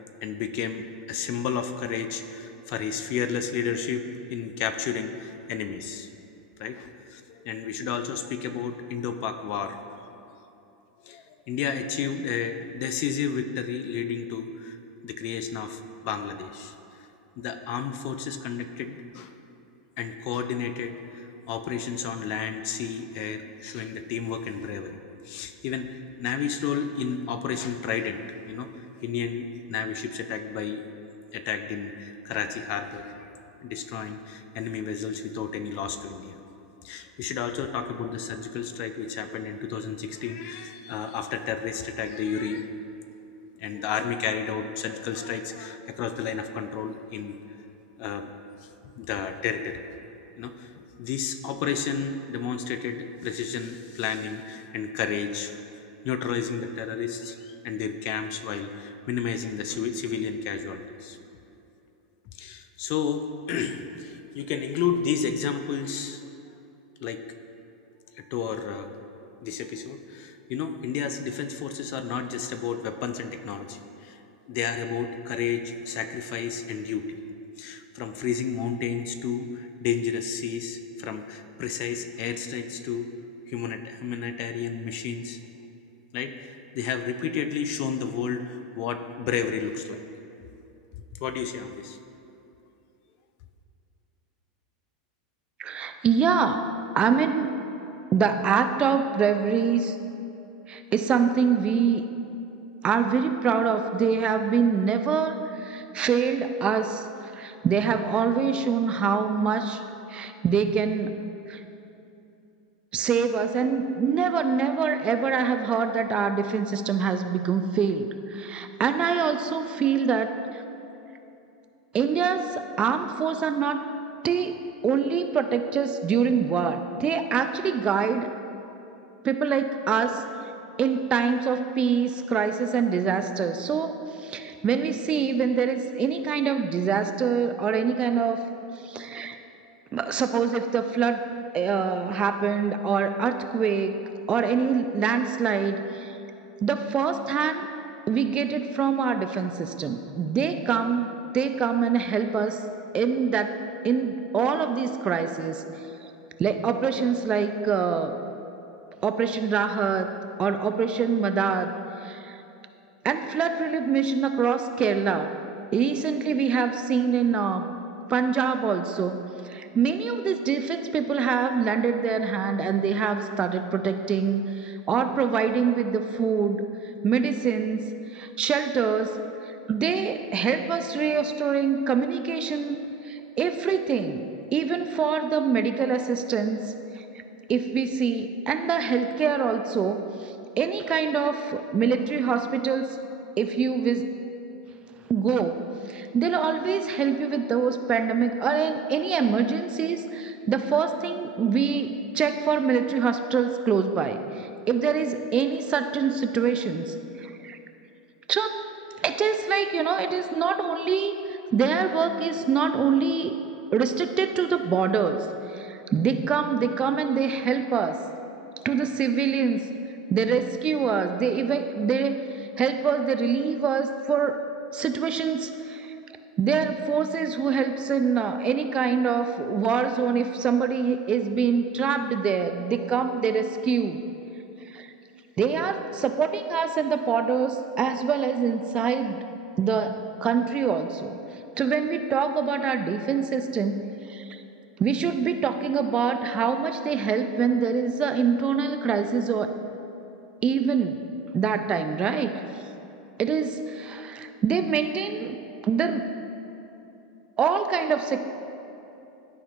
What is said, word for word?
and became a symbol of courage for his fearless leadership in capturing enemies. Right? And we should also speak about Indo-Pak War. India achieved a decisive victory leading to the creation of Bangladesh. The armed forces conducted and coordinated operations on land, sea, air, showing the teamwork and bravery. Even Navy's role in Operation Trident, you know, Indian Navy ships attacked by attacked in Karachi Harbour, destroying enemy vessels without any loss to India. We should also talk about the surgical strike which happened in two thousand sixteen uh, after terrorists attacked the U R I, and the army carried out surgical strikes across the line of control in uh, the territory. You know, this operation demonstrated precision, planning, and courage, neutralizing the terrorists and their camps while minimizing the civilian casualties. So, you can include these examples like to our uh, this episode. You know, India's defense forces are not just about weapons and technology. They are about courage, sacrifice, and duty. From freezing mountains to dangerous seas, from precise airstrikes to humanitarian machines, right? They have repeatedly shown the world what bravery looks like. What do you say on this? Yeah, I mean, the act of bravery is is something we are very proud of. They have been never failed us. They have always shown how much they can save us, and never, never, ever I have heard that our defense system has become failed. And I also feel that India's armed forces are not the only protectors during war. They actually guide people like us in times of peace, crisis, and disaster. So, when we see when there is any kind of disaster or any kind of, suppose if the flood uh, happened or earthquake or any landslide, the first hand we get it from our defense system. They come, they come and help us in that, in all of these crises, like operations like uh, Operation Rahat or Operation Madad and flood relief mission across Kerala. Recently we have seen in uh, Punjab also. Many of these defense people have lended their hand and they have started protecting or providing with the food, medicines, shelters. They help us restoring communication, everything, even for the medical assistance, if we see, and the healthcare also. Any kind of military hospitals, if you vis- go, they'll always help you with those pandemic or in any emergencies. The first thing we check for military hospitals close by, if there is any certain situations. So it is like, you know, it is not only, their work is not only restricted to the borders. They come, they come and they help us to the civilians. They rescue us, they even they help us, they relieve us for situations. There are forces who helps in uh, any kind of war zone. If somebody is being trapped there, they come, they rescue. They are supporting us in the borders as well as inside the country also. So when we talk about our defense system, we should be talking about how much they help when there is an internal crisis or even that time, right? It is, they maintain the all kind of sec-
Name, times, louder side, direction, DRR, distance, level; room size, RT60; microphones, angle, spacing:
voice 1, 0.2-6.1 6.6-10.0 11.0-14.8 15.0-17.1 17.4-19.3 20.0-25.0 25.2-30.9 31.3-33.3 33.6-36.4 36.8-42.7 43.6-47.6 48.0-48.3 49.0-49.8 50.4-61.2 62.3-66.2 67.0-67.2 68.1-68.9 69.4-74.2 74.5-77.2 77.6-83.1 83.5-85.4 86.1-90.4 91.2-92.0, left 7 dB, 50° left, 9 dB, 0.5 m, -32 dB
voice 2, 95.6-96.6 96.9-97.5 98.1-100.0 100.7-102.0 102.8-109.8 110.1-111.2 111.5-111.6 112.9-120.6 121.9-123.8 124.2-124.5 124.8-128.3 129.2-130.2 130.8-133.9 134.2-138.4 138.8-139.4 139.9-141.2 141.5-144.0 144.3-146.1 146.6-147.7 148.1-152.6 152.9-153.5 153.8-155.6 156.4-158.2 159.0-160.1 160.4-161.7 162.0-162.4 163.0-165.3 165.7-167.7 168.1-176.6 177.0-177.8 178.1-179.2 179.4-182.8 183.0-184.2 184.5-187.0 187.5-192.9 193.4-194.1 195.1-195.6 195.9-207.6 208.3-208.5 209.0-213.3 213.7-215.3 215.5-218.0 218.6-219.7 220.1-224.4 224.7-225.9 226.4-234.0 234.7-234.9 235.4-239.2 239.6-241.2 241.6-243.8 244.1-244.4 244.8-249.5 250.4-251.0 251.3-252.4 253.2-255.4 255.6-256.1 257.4-258.2, right 6 dB, 25° right, 8 dB, 0.4 m, -25 dB
12.5 x 4.3 x 2.5 m, 2.9 s
supercardioid pair, 125°, 4 cm